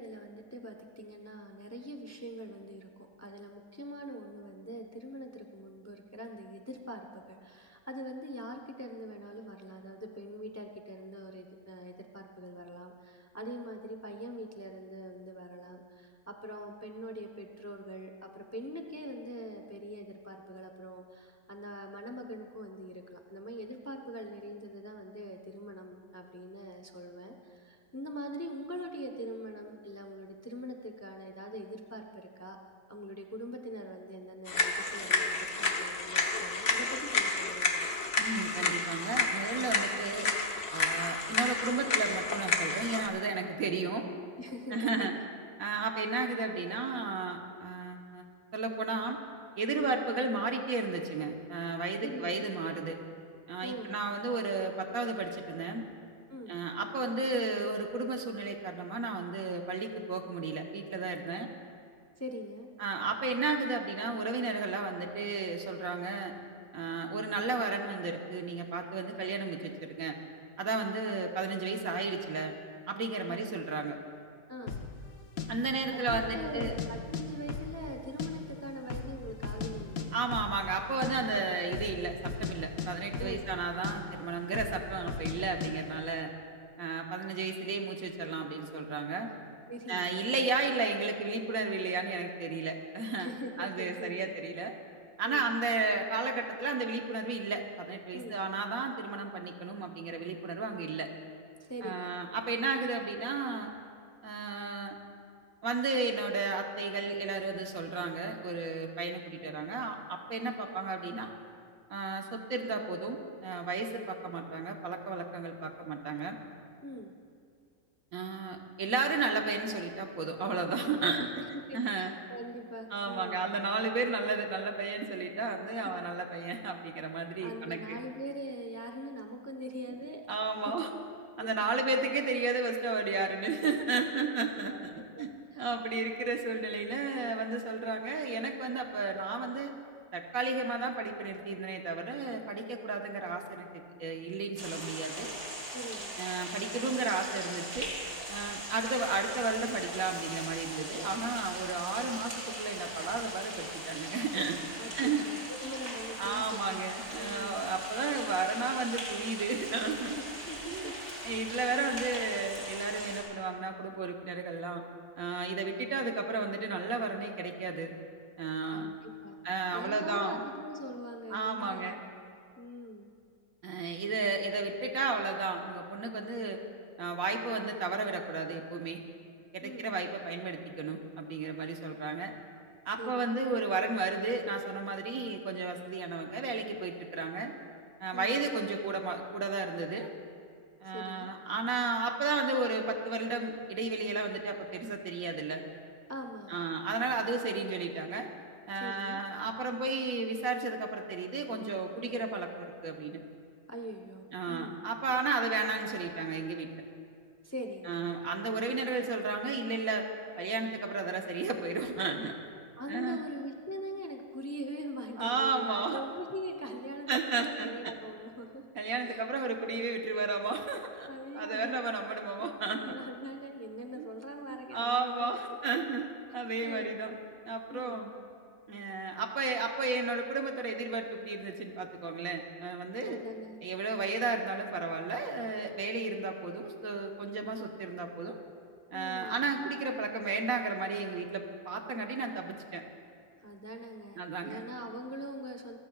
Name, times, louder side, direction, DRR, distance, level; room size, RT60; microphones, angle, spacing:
voice 1, 0.0-32.6 32.9-37.9 44.4-45.3 49.7-50.0 52.0-52.5 53.6-54.0 56.3-56.6 62.2-62.7 73.3-73.4 74.5-74.9 76.1-80.2 83.2-83.4 89.7-90.2 93.2-94.4 95.2-95.5 98.1-98.4 101.6-102.2 116.8-117.1 121.1-123.4 127.4-130.2 130.6-130.7 131.4-131.5 134.7-135.7 145.7-146.3 154.8-156.8 157.1-157.6 160.1-160.9 161.2-162.0 168.7-169.4 169.7-172.0 172.6-173.1 179.6-179.9 182.9-183.4 188.1-188.4 190.8-191.3 196.1-196.7 198.8-199.2 203.7-204.8 207.4-208.0 212.8-218.6 219.0-219.2 221.1-221.9 222.7-225.6 226.6-226.9 227.7-228.0 233.0-233.6 238.9-239.5 243.4-245.8, equal, 15° left, 4 dB, 0.6 m, -43 dB
sound 1, 34.5-43.1, left 3 dB, 50° left, 1.3 m, -31 dB
voice 2, 38.2-40.3 40.7-44.1 44.7-45.1 45.6-48.3 48.5-49.2 49.6-53.0 53.5-55.8 56.5-61.5 62.8-66.3 66.7-70.2 70.6-72.5 72.9-74.0 75.5-76.8 80.1-86.3 86.8-89.3 89.9-93.3 93.6-94.7 95.2-101.1 101.8-103.7 104.2-105.0 105.6-111.3 111.9-116.4 118.1-121.4 121.7-122.1 122.9-128.0 130.3-130.9 131.4-134.9 135.2-139.7 140.1-143.7 144.0-145.3 146.2-147.9 148.3-154.6 154.9-155.3 156.2-160.2 160.7-160.9 161.2-164.8 165.2-167.9 168.4-168.9 169.4-170.4 171.3-172.0 173.6-176.6 177.0-179.0 179.5-182.3 182.8-187.5 188.0-190.1 190.8-195.6 196.5-198.3 198.7-203.2 204.3-206.7 207.9-210.1 210.4-212.3 212.9-213.2 215.2-216.0 217.1-217.9 218.7-221.1 221.3-222.9 224.0-224.1 224.5-227.2 227.4-228.1 228.7-233.2 233.6-238.4 238.9-242.8 244.2-244.6, right 4 dB, 80° right, 3 dB, 1.5 m, -33 dB
decent beat, 74.7-74.9 75.4-75.5 76.0-76.3 76.6-77.2 77.5-78.3 78.6-78.7 78.9-79.7 80.0-80.1 80.3-80.5 80.8-81.1 81.6-81.9 82.2-82.5 82.8-83.6 83.8-84.0 84.5-84.8 85.1-85.4 85.6-85.7, left 5 dB, 80° left, 1.4 m, -36 dB
sound 2, 144.6-163.2, right 1 dB, 40° right, 3.8 m, -41 dB
27.5 x 14.5 x 2.3 m, 2.3 s
omnidirectional pair, 1.5 m